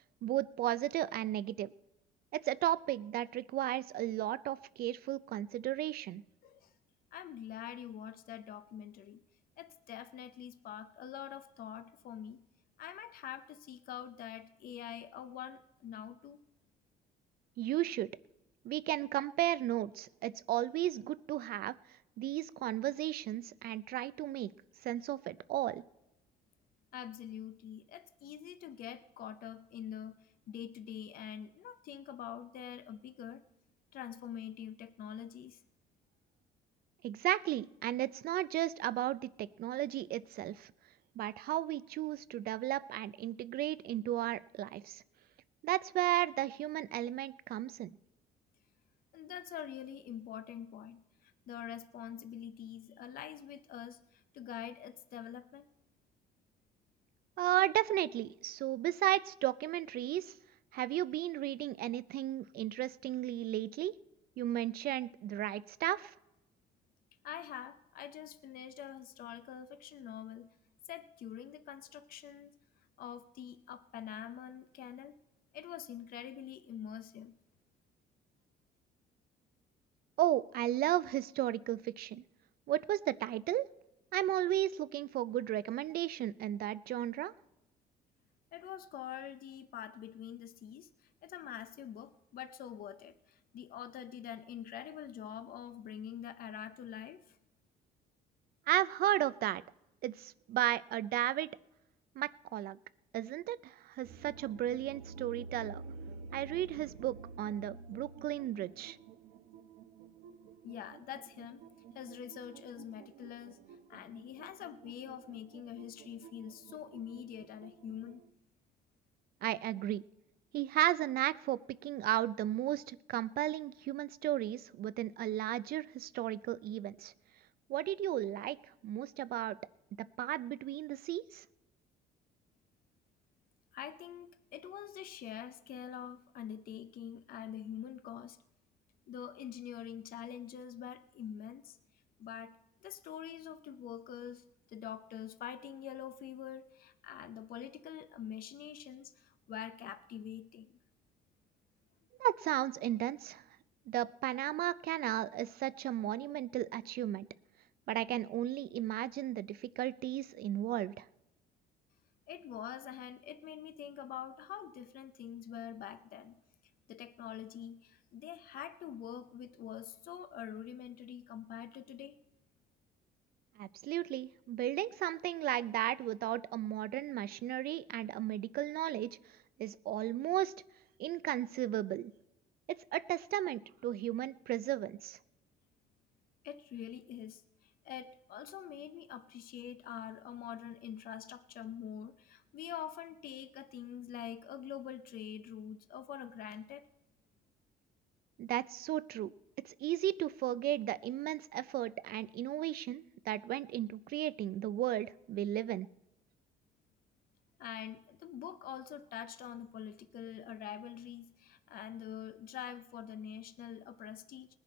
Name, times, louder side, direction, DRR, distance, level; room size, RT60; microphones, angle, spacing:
voice 1, 0.2-1.7 2.3-6.2 17.6-18.1 18.6-21.7 22.2-24.5 24.8-25.8 37.0-40.7 41.2-45.0 45.6-47.9 57.4-60.3 60.7-63.9 64.4-66.1 80.2-82.2 82.7-83.7 84.1-87.3 98.7-99.6 100.0-101.5 102.2-102.8 103.1-105.8 106.3-109.0 119.4-120.0 120.5-127.1 127.7-128.6 128.8-129.6 130.0-131.4 152.2-153.4 153.9-157.3 157.9-161.0 173.6-179.2 179.6-180.5 181.0-182.1 182.7-185.2 198.4-199.3 199.6-205.9, right 13 dB, 65° right, 18 dB, 0.5 m, -34 dB
voice 2, 6.4-6.7 7.1-9.2 9.6-12.4 12.8-16.4 26.9-33.4 33.9-35.6 49.1-55.7 67.2-70.5 70.8-72.5 73.0-75.1 75.5-77.3 88.5-97.4 110.6-111.6 111.9-118.2 133.7-138.4 139.1-141.8 142.2-142.6 142.8-150.8 162.3-166.4 166.9-172.2 186.4-196.9 207.6-214.5, left 10 dB, 60° left, 11 dB, 0.7 m, -45 dB
sound 1, 104.0-118.3, right 4 dB, 85° right, 1.0 m, -51 dB
19.5 x 10.5 x 4.2 m, 0.93 s
cardioid pair, 110°, 17 cm